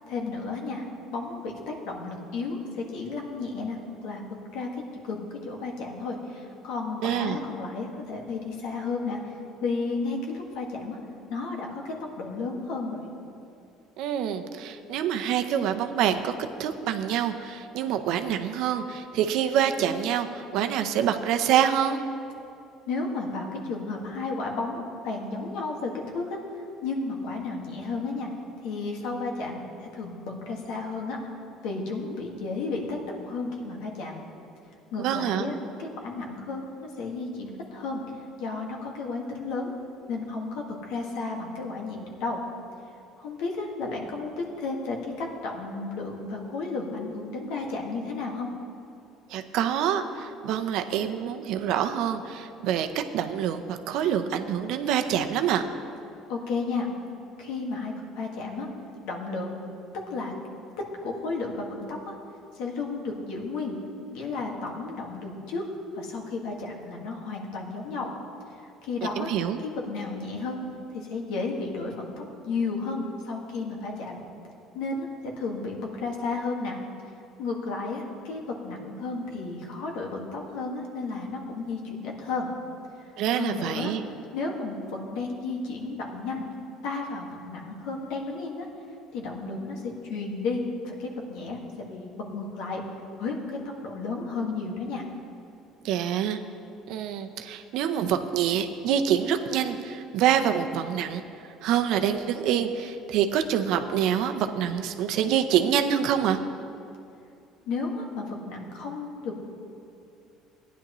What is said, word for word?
Thêm nữa nha, bóng bị tác động lực yếu sẽ chỉ lắc nhẹ nè, hoặc là bật ra cái gần cái chỗ va chạm thôi. Còn quả bóng À, còn lại có thể bay đi xa hơn nè, vì ngay cái lúc va chạm á, nó đã có cái tốc độ lớn hơn rồi. ừm, nếu mà hai cái quả bóng bàn có kích thước bằng nhau, nhưng một quả nặng hơn, thì khi va chạm nhau, quả nào sẽ bật ra xa hơn? Nếu mà vào cái trường hợp hai quả bóng bàn giống nhau về kích thước á, nhưng mà quả nào nhẹ hơn á nha, thì sau va chạm sẽ thường bật ra xa hơn á, vì chúng bị dễ bị tác động hơn khi mà va chạm. Ngược Vâng lại ạ. á, cái quả nặng hơn nó sẽ di chuyển ít hơn, do nó có cái quán tính lớn nên không có bật ra xa bằng cái quả nhẹ được đâu. Không biết á, là bạn có muốn biết thêm về cái cách trọng lượng và khối lượng ảnh hưởng đến va chạm như thế nào không? Dạ có, vâng là em muốn hiểu rõ hơn về cách động lượng và khối lượng ảnh hưởng đến va chạm lắm ạ. Ok nha, khi mà hai vật va chạm á, động lượng tức là tích của khối lượng và vận tốc á, sẽ luôn được giữ nguyên, nghĩa là tổng động lượng trước và sau khi va chạm là nó hoàn toàn giống nhau. Khi Dạ đó em á, hiểu. cái vật nào nhẹ hơn thì sẽ dễ bị đổi vận tốc nhiều hơn sau khi mà va chạm, nên á, sẽ thường bị bật ra xa hơn nè. Ngược lại á, cái vật nặng hơn thì khó đổi vận tốc hơn á, nên là nó cũng di chuyển ít hơn. Ra là Hơn nữa, vậy. nếu mà một vật đang di chuyển động nhanh va vào vật nặng hơn đang đứng yên á, thì động lực nó sẽ truyền đi và cái vật nhẹ sẽ bị bật ngược lại với một cái tốc độ lớn hơn nhiều đó nha. Dạ. Ừm, nếu một vật nhẹ di chuyển rất nhanh va vào một vật nặng hơn là đang đứng yên, thì có trường hợp nào á, vật nặng cũng sẽ di chuyển nhanh hơn không ạ? Nếu mà vật nặng không được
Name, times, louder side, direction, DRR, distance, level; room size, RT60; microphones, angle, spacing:
voice 1, 0.1-0.8 1.1-4.2 4.5-11.0 11.3-13.0 22.9-26.4 26.8-28.3 28.6-31.2 31.6-34.2 34.9-38.0 38.4-39.7 40.1-42.4 43.2-48.5 56.3-56.9 57.4-58.7 59.0-59.6 60.1-60.3 61.0-62.1 62.5-63.8 64.1-65.6 65.9-68.1 68.8-69.3 69.6-70.6 70.9-74.2 74.7-75.1 75.4-76.8 77.4-82.5 83.3-83.9 84.3-84.8 85.1-86.4 86.8-88.7 89.1-92.8 93.2-95.0 107.7-109.4, left 3 dB, 80° left, 0 dB, 1.7 m, -33 dB
voice 2, 7.0-7.4 14.0-22.0 35.0-35.4 49.3-55.6 69.2-69.6 83.2-84.0 95.8-96.4 96.9-101.2 101.6-106.4, right 9 dB, 70° right, 7 dB, 0.7 m, -26 dB
16.0 x 10.0 x 3.1 m, 2.6 s
cardioid pair, 125°, 0 cm